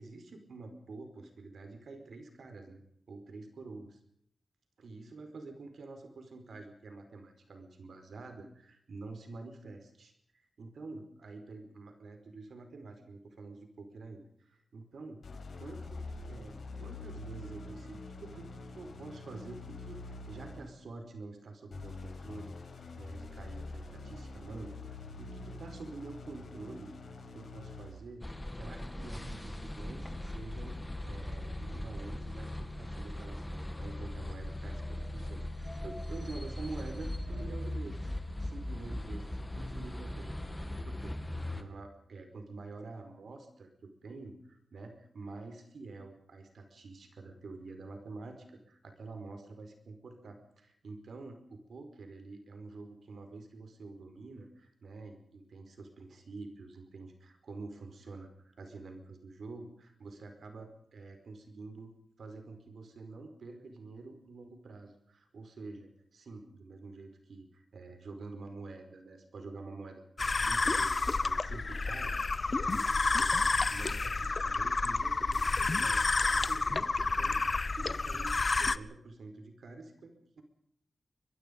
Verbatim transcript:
existe uma boa possibilidade de cair três caras, né, ou três coroas. E isso vai fazer com que a nossa porcentagem, que é matematicamente embasada, não se manifeste. Então, aí pen ma né, tudo isso é matemática, não estou falando de pôquer ainda. Então, quan eh, quantas vezes eu pensei: "O que eu o que eu posso fazer? Porque já que a sorte não está sob o meu controle, né, de cair nessa estatística não, o que que tá sob o meu controle, que eu posso fazer para que as decisões sejam, eh, equivalentes à expectativa que elas têm?" Vamos botar a moeda para essa construção. Eu eu jogo essa moeda um milhão de vezes, cinco mil vezes, quinze mil vezes. Por quê? É uma eh, quanto maior a amostra que eu tenho, né, mais fiel à estatística da teoria da matemática, aquela amostra vai se comportar. Então, o pôquer, ele é um jogo que uma vez que você o domina, né, e entende seus princípios, entende como funciona as dinâmicas do jogo, você acaba, eh, conseguindo fazer com que você não perca dinheiro no longo prazo. Ou seja, sim, do mesmo jeito que, eh, jogando uma moeda, né, você pode jogar uma moeda cinco vezes e cair cinco caras, cinquenta por cento de cara e cinquenta por cento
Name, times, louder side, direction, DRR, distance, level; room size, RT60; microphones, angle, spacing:
voice 1, 0.0-2.8 3.1-4.0 4.8-15.2 15.6-26.9 27.3-28.2 28.6-38.1 38.4-39.3 39.5-41.1 41.5-61.9 62.2-70.0 70.3-73.5 73.7-76.0 76.3-80.1 80.4-80.5, right 3 dB, 85° right, 7 dB, 4.8 m, -47 dB
sound 1, 15.2-20.8 21.7-28.1, left 3 dB, 75° left, 6.7 m, -45 dB
sound 2, 28.2-41.6, left 1 dB, 15° left, 2.3 m, -39 dB
sound 3, 70.2-78.8, left 3 dB, 40° left, 0.9 m, -30 dB
23.0 x 22.5 x 5.4 m, 0.67 s
wide cardioid pair, 115°, 0 cm